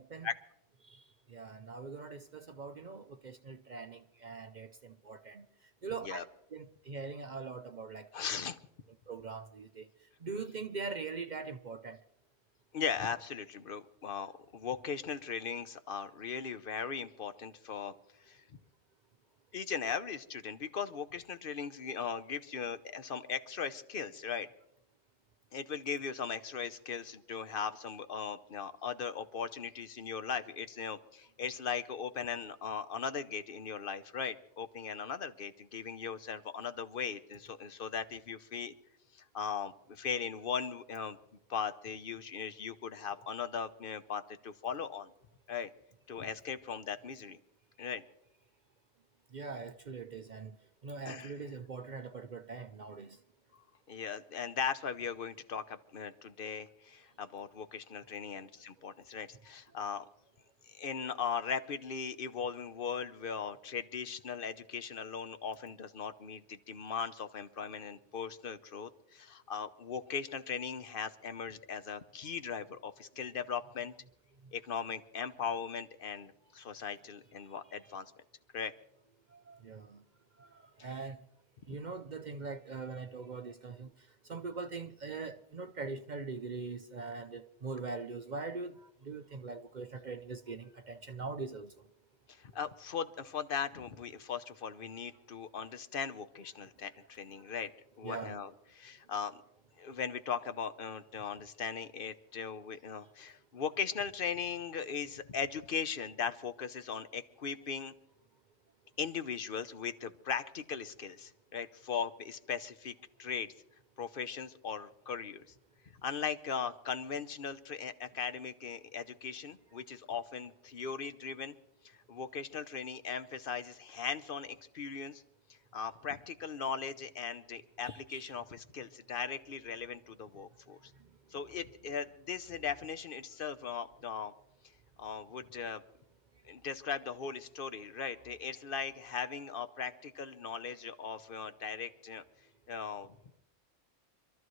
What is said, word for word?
Then yeah, now we're gonna discuss about you know vocational training and it's important. You know, Yeah. I've been hearing a lot about like vocational training programs these days. Do you think they are really that important? Yeah, absolutely, bro. Uh, vocational trainings are really very important for each and every student because vocational trainings uh, gives you uh, some extra skills, right? It will give you some extra skills to have some uh, you know, other opportunities in your life. It's you know, it's like open an uh, another gate in your life, right? Opening an another gate, giving yourself another way, so so that if you feel um, fail in one um, path, uh, you sh- you could have another uh, path to follow on, right? To escape from that misery, right? Yeah, actually it is, and you know, actually it is important at a particular time nowadays. Yeah, and that's why we are going to talk up, uh, today about vocational training and its importance, right? Uh, in a rapidly evolving world where traditional education alone often does not meet the demands of employment and personal growth, uh, vocational training has emerged as a key driver of skill development, economic empowerment, and societal enva- advancement. Correct? Yeah. And you know the thing like uh, when I talk about this kind of thing, some people think uh, you know traditional degrees and more values. Why do you do you think like vocational training is gaining attention nowadays also? Uh, for for that, we first of all we need to understand vocational ta- training, right? What, Yeah, uh, um, when we talk about uh, to understanding it, uh, we, uh, vocational training is education that focuses on equipping individuals with uh, practical skills, right, for specific trades, professions, or careers. Unlike uh, conventional tra- academic uh, education, which is often theory driven, vocational training emphasizes hands on experience, uh, practical knowledge, and the application of skills directly relevant to the workforce. So, it uh, this definition itself uh, uh, uh, would uh, describe the whole story, right? It's like having a practical knowledge of uh, direct uh, uh,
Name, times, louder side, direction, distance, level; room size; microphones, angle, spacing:
voice 1, 1.3-5.5 5.8-6.2 6.5-8.1 9.1-9.9 10.2-12.0 49.3-50.5 50.8-53.2 79.3-80.0 80.4-81.2 81.7-83.9 84.3-91.7 98.0-98.4 127.8-128.2, right 4 dB, 50° right, 0.6 m, -42 dB
voice 2, 8.1-8.6 12.7-17.9 18.2-18.4 19.5-24.5 25.5-38.7 39.1-41.2 41.5-45.1 45.5-45.7 46.1-47.4 47.8-48.0 51.1-51.3 53.9-60.0 60.7-73.9 74.5-78.1 78.5-78.7 80.8-80.9 92.3-97.7 98.0-98.5 98.8-99.4 99.8-107.9 109.0-112.9 113.2-113.5 114.0-115.5 116.0-121.5 121.8-125.2 125.7-130.8 131.3-134.3 135.0-135.8 136.4-142.2 142.7-143.2, left 6 dB, 50° left, 1.0 m, -38 dB
26.0 x 13.5 x 3.1 m
omnidirectional pair, 1.3 m